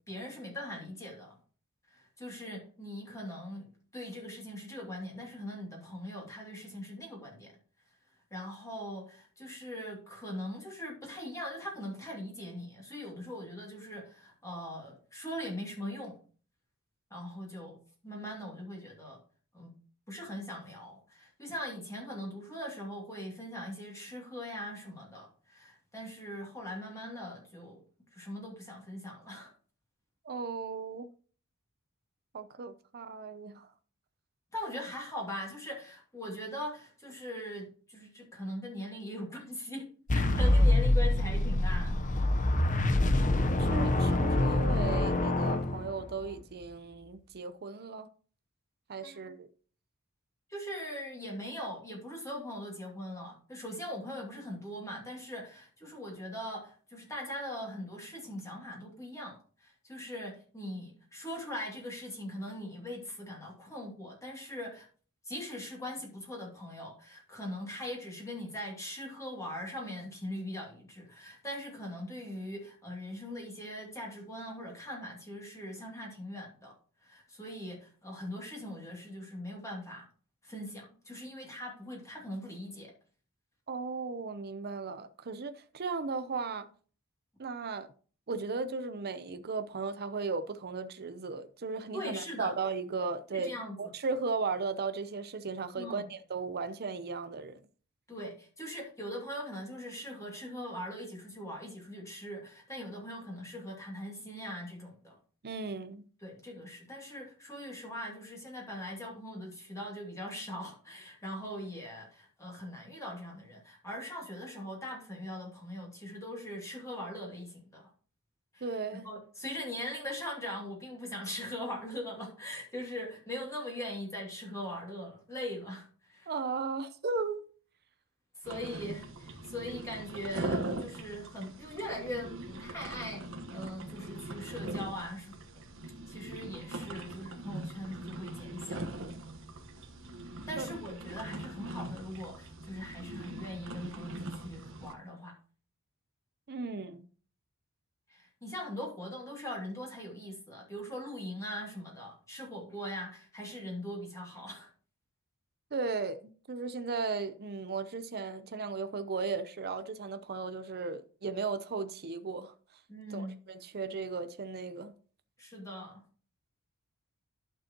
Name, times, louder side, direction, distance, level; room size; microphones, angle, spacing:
voice 1, 0.1-1.3 1.9-7.5 8.3-16.2 17.1-17.8 18.0-19.2 19.5-19.7 20.1-27.8 28.1-29.5 34.5-39.8 40.1-42.0 49.0-49.3 50.5-64.9 65.2-76.7 77.0-80.1 80.4-82.9 91.9-92.5 93.3-93.7 95.7-96.1 98.1-105.2 106.2-117.9 118.5-126.3 128.3-135.4 136.1-138.8 140.5-145.4 148.1-154.7 162.9-163.3 165.4-166.0, equal, 15° left, 2.5 m, -41 dB
voice 2, 30.2-31.1 32.3-33.7 43.6-48.1 48.9-49.5 83.7-86.7 87.4-87.9 88.3-97.6 105.4-106.0 118.6-119.1 126.3-127.4 140.6-140.7 146.5-147.1 155.7-162.5 163.1-164.9, right 4 dB, 45° right, 0.7 m, -36 dB
sound 1, 40.1-46.3, left 1 dB, 35° left, 0.9 m, -26 dB
sound 2, 128.4-144.9, right 1 dB, 65° right, 1.3 m, -41 dB
11.5 x 6.9 x 2.9 m
head